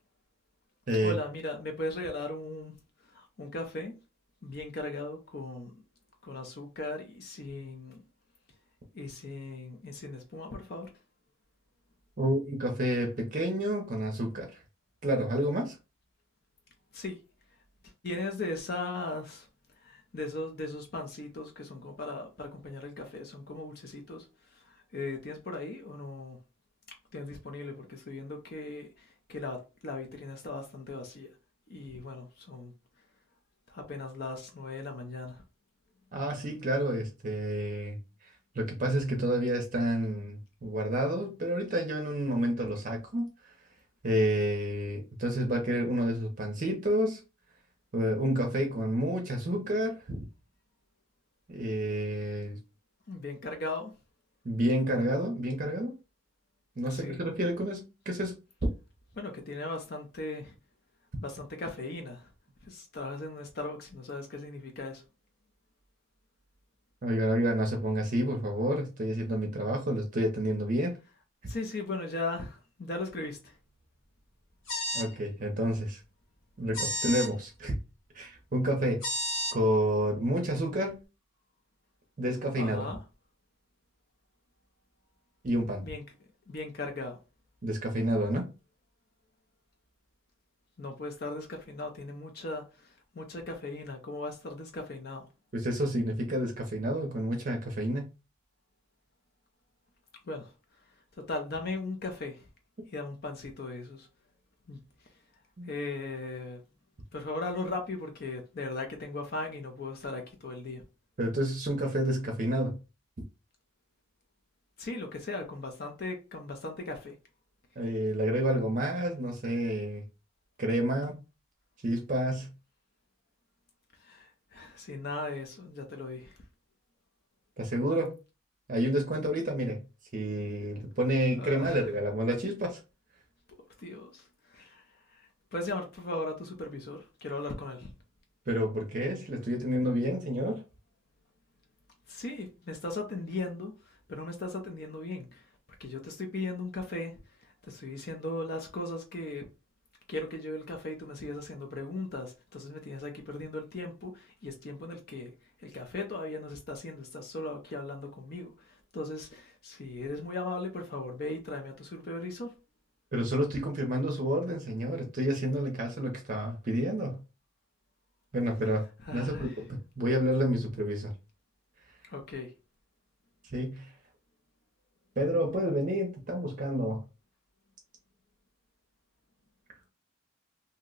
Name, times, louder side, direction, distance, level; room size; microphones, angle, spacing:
voice 1, 1.0-2.7 3.1-3.9 4.4-5.7 6.2-8.0 8.9-10.9 16.9-17.2 18.0-19.5 19.8-26.4 27.1-31.3 31.7-32.7 33.7-35.4 53.1-53.9 56.9-57.2 59.2-60.5 61.2-62.3 62.6-65.0 71.5-73.6 82.6-83.0 85.8-86.0 86.5-87.2 90.8-95.3 100.2-100.5 101.2-102.5 102.9-104.1 104.7-104.8 105.6-106.6 107.1-110.8 114.8-117.2 124.0-126.4 131.4-131.9 133.8-137.9 142.1-145.5 145.8-149.5 150.1-155.3 155.6-162.5 169.0-169.6 172.1-172.5, left 2 dB, 50° left, 0.5 m, -38 dB
voice 2, 12.2-14.6 15.0-15.8 36.1-38.0 38.6-43.3 44.0-47.2 47.9-50.2 51.5-52.6 54.4-56.0 56.8-58.4 67.0-71.0 74.9-76.0 76.6-77.8 78.1-79.1 79.5-81.0 82.2-82.9 85.4-85.8 87.6-88.5 95.5-98.1 105.6-105.7 111.2-112.8 117.8-120.0 120.6-121.2 121.8-122.5 127.6-128.2 128.7-129.9 130.1-132.8 138.5-140.6 163.1-167.2 168.3-168.9 169.1-171.1 173.5-173.9 175.2-177.0, equal, 40° right, 0.6 m, -29 dB
sound 1, 74.7-75.1 76.7-77.3 79.0-79.5, left 1 dB, 80° left, 1.2 m, -32 dB
2.7 x 2.1 x 3.7 m
head